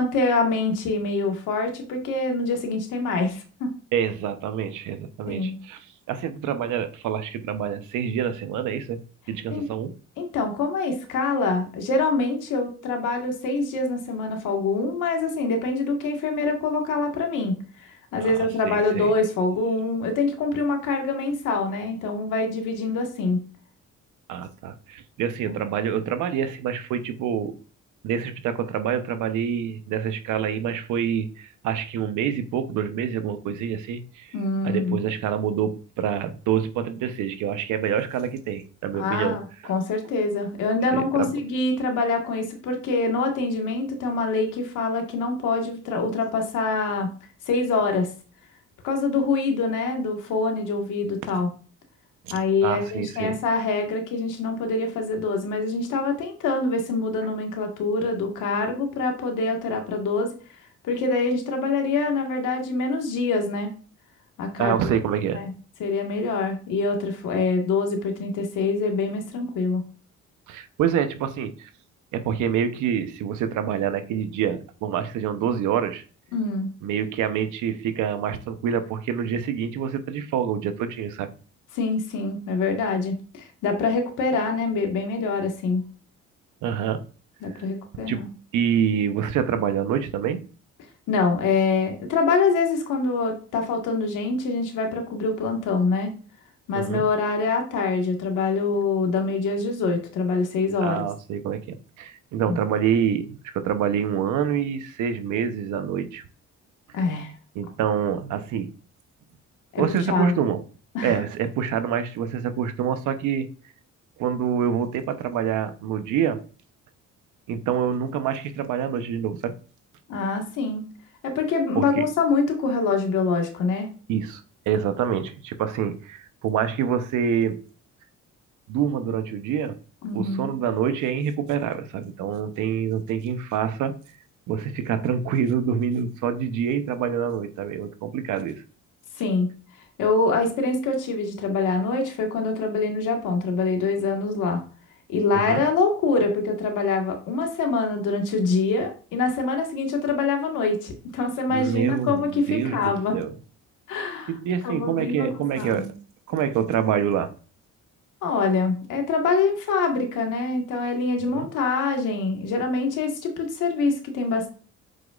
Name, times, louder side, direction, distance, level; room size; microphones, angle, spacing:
voice 1, 0.0-3.7 5.3-5.6 9.5-9.6 10.2-23.4 25.4-25.6 34.3-35.0 38.9-39.4 39.7-47.1 47.5-48.1 48.8-51.5 52.3-60.3 60.8-63.7 64.4-64.7 65.3-65.5 65.8-69.8 76.3-76.7 81.7-85.9 87.4-88.3 91.1-96.2 96.7-101.1 102.5-102.6 106.9-107.3 109.7-110.4 110.9-111.2 120.1-120.9 121.2-123.9 130.0-130.5 139.2-139.5 140.0-144.6 145.1-153.2 153.9-154.3 154.6-155.9 158.2-164.5, left 3 dB, 85° left, 1.6 m, -25 dB
voice 2, 3.9-5.8 6.1-9.0 9.3-9.9 18.2-18.3 18.6-19.1 24.3-27.6 28.0-34.3 34.6-39.7 40.9-41.3 52.6-53.4 64.6-65.4 70.5-71.7 72.1-76.0 76.8-81.3 86.6-87.0 88.1-88.2 88.5-90.4 96.7-97.0 100.8-106.2 107.5-108.7 109.8-110.6 111.0-113.5 114.2-116.4 117.5-119.5 121.8-122.0 124.1-127.6 128.7-129.8 130.1-133.9 134.5-138.6 145.3-145.6 151.5-153.3 154.3-155.9 156.3-157.3 161.3-161.5, right 8 dB, 90° right, 0.8 m, -26 dB
7.6 x 5.1 x 2.4 m
cardioid pair, 90°, 30 cm